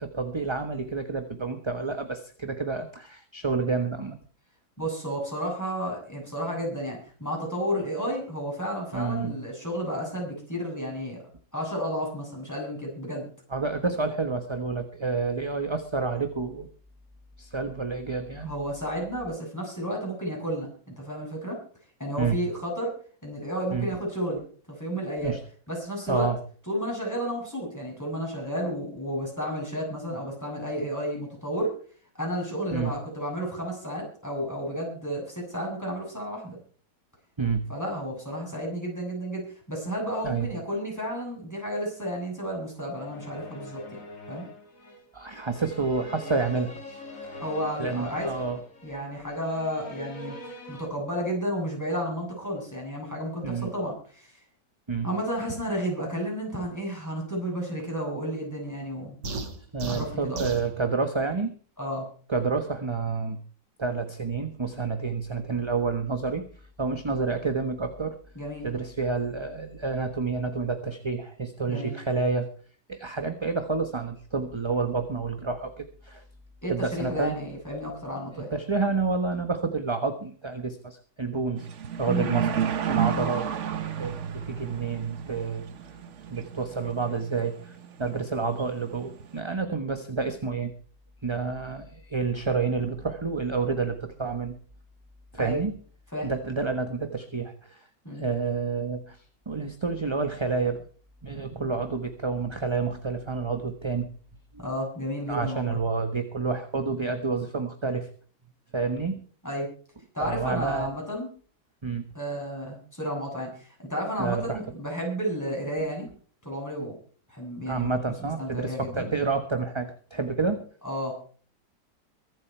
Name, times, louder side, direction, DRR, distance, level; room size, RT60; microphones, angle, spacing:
voice 1, 0.0-4.2 8.9-9.4 13.5-16.7 17.4-18.5 22.2-22.4 23.7-23.9 25.2-25.4 26.1-26.4 32.7-33.0 37.4-37.7 40.2-40.5 45.1-47.4 47.8-48.6 53.4-53.7 54.9-55.1 59.7-61.5 62.3-63.4 63.8-66.4 66.8-68.2 68.6-72.5 72.9-76.2 76.7-77.3 78.5-81.7 82.0-83.5 84.0-85.7 86.3-90.7 91.2-94.6 95.3-95.7 96.2-97.9 98.2-99.2 99.5-100.8 101.2-104.1 104.5-104.7 105.3-108.1 108.7-109.2 110.2-110.9 111.8-112.0 114.2-114.6 117.7-120.6, right 4 dB, 20° right, 7 dB, 1.0 m, -29 dB
voice 2, 4.8-11.2 11.5-13.3 18.4-21.6 22.0-23.0 23.2-25.4 25.7-26.3 26.7-31.7 32.2-36.6 37.7-39.4 39.7-44.5 47.4-48.3 48.8-50.4 50.7-54.4 55.0-59.1 59.9-60.4 61.8-62.1 68.4-68.7 71.7-71.9 76.6-78.5 82.1-82.3 83.1-83.3 95.4-95.6 96.1-96.3 98.0-98.3 104.6-105.8 109.4-109.7 110.1-111.3 112.1-116.1 116.4-117.0 117.3-117.9 118.2-119.1 120.8-121.1, equal, 10° left, -1 dB, 7.6 m, -32 dB
sound 1, 42.9-50.9, left 2 dB, 45° left, 3.2 m, -43 dB
sound 2, 59.2-60.7, right 3 dB, 85° right, 2.8 m, -34 dB
sound 3, 81.6-89.4, right 8 dB, 50° right, 1.1 m, -32 dB
23.5 x 8.2 x 4.5 m, 0.43 s
omnidirectional pair, 1.9 m